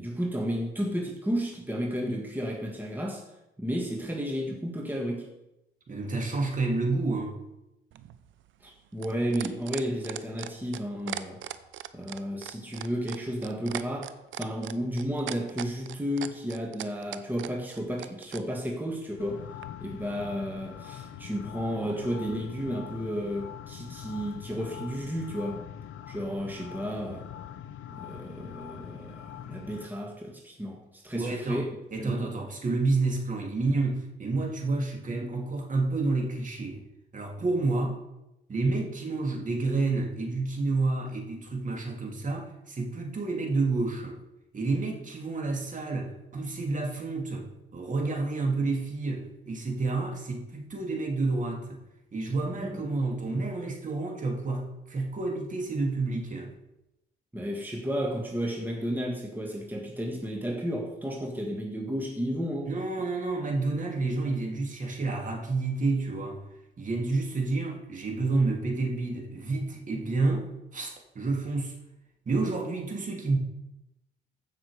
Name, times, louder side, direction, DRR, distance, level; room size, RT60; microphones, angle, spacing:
voice 1, 0.0-3.2 3.6-5.3 8.6-11.4 11.9-19.4 19.8-25.6 26.1-27.3 27.9-31.6 32.0-32.3 52.5-52.8 57.3-62.7, equal, 10° right, 1 dB, 1.6 m, -32 dB
voice 2, 5.9-7.4 31.1-31.6 31.9-36.8 37.1-38.0 38.5-44.2 44.5-51.8 52.1-56.5 62.7-66.4 66.8-71.7 72.3-73.4, right 3 dB, 40° right, 1 dB, 2.6 m, -29 dB
sound 1, 7.9-18.4 19.6-19.7, right 12 dB, 75° right, 0.6 m, -38 dB
sound 2, 19.2-29.9, left 10 dB, 85° left, 0.7 m, -43 dB
15.0 x 6.0 x 4.9 m, 0.91 s
cardioid pair, 90°, 20 cm